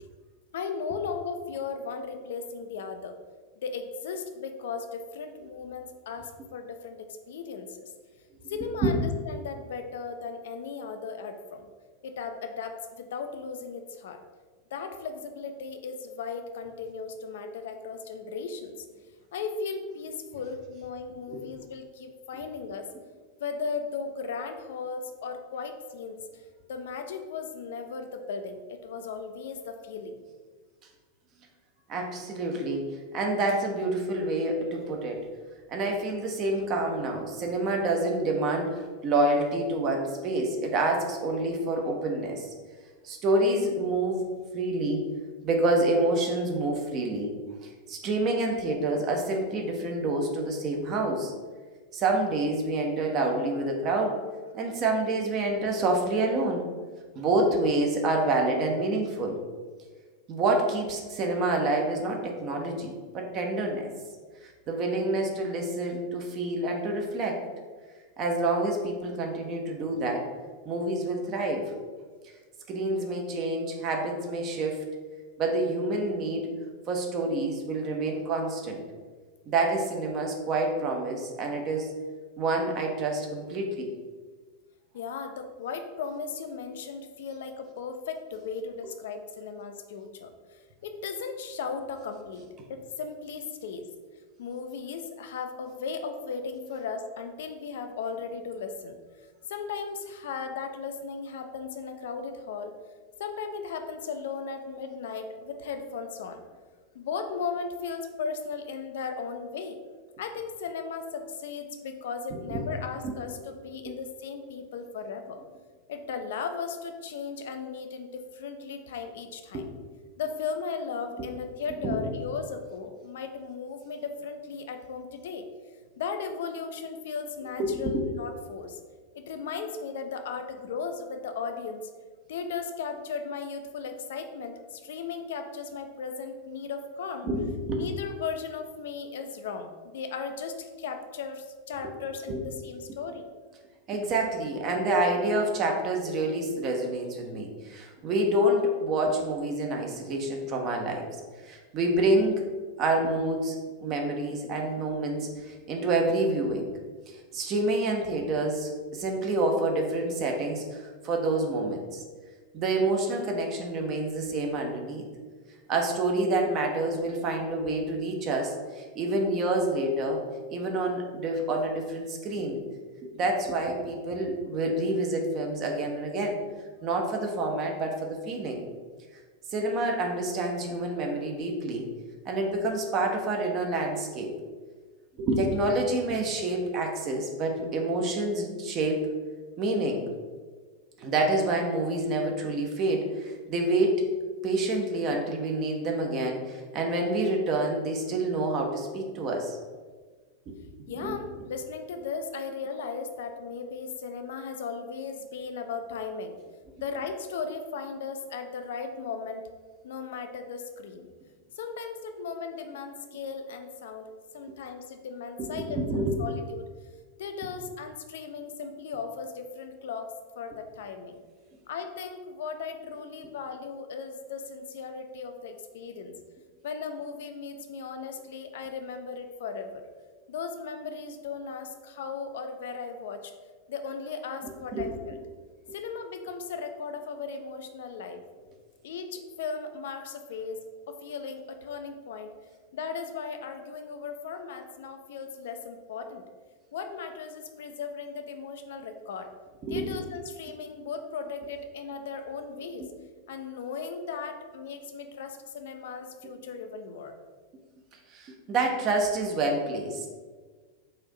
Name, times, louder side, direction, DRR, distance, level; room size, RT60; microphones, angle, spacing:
voice 1, 0.5-3.2 3.6-7.7 8.5-11.7 12.0-14.2 14.7-18.9 19.3-22.9 23.4-26.4 26.7-30.2 84.9-93.9 94.4-99.0 99.5-102.7 103.2-106.4 106.9-109.8 110.2-115.4 115.9-119.7 120.2-125.4 126.0-128.8 129.1-131.9 132.3-137.3 137.8-143.3 200.9-206.4 206.8-209.4 209.8-211.1 211.6-214.1 214.3-216.7 217.2-221.2 221.7-226.1 226.6-229.8 230.3-233.3 233.7-235.1 235.7-238.2 238.8-242.3 242.7-246.2 246.7-249.3 249.7-252.9 253.3-257.1, left 5 dB, 60° left, 7 dB, 0.4 m, -36 dB
voice 2, 31.9-32.9 33.1-35.2 35.7-42.5 43.0-44.3 44.5-45.0 45.4-47.3 47.6-51.3 51.9-54.2 54.5-56.6 57.2-59.4 60.3-63.9 64.4-67.4 68.2-70.2 70.6-71.7 72.7-74.8 75.4-76.5 76.9-78.8 79.5-81.9 82.4-83.9 112.5-112.6 113.0-113.1 119.5-119.6 121.2-121.3 121.8-122.0 127.6-128.0 137.2-137.8 142.3-142.4 143.9-151.1 151.4-152.4 152.8-156.7 157.1-162.0 162.5-165.1 165.7-170.2 170.5-172.6 173.0-176.4 176.8-178.6 179.5-181.9 182.2-184.3 185.2-189.1 189.6-190.0 191.0-194.0 194.4-199.6 200.5-200.6 201.0-201.2 215.4-216.4 234.7-234.9 249.6-250.0 258.1-260.1, right 2 dB, 35° right, 2 dB, 0.7 m, -28 dB
4.2 x 2.5 x 3.8 m, 1.4 s
figure-of-eight pair, 85°, 0 cm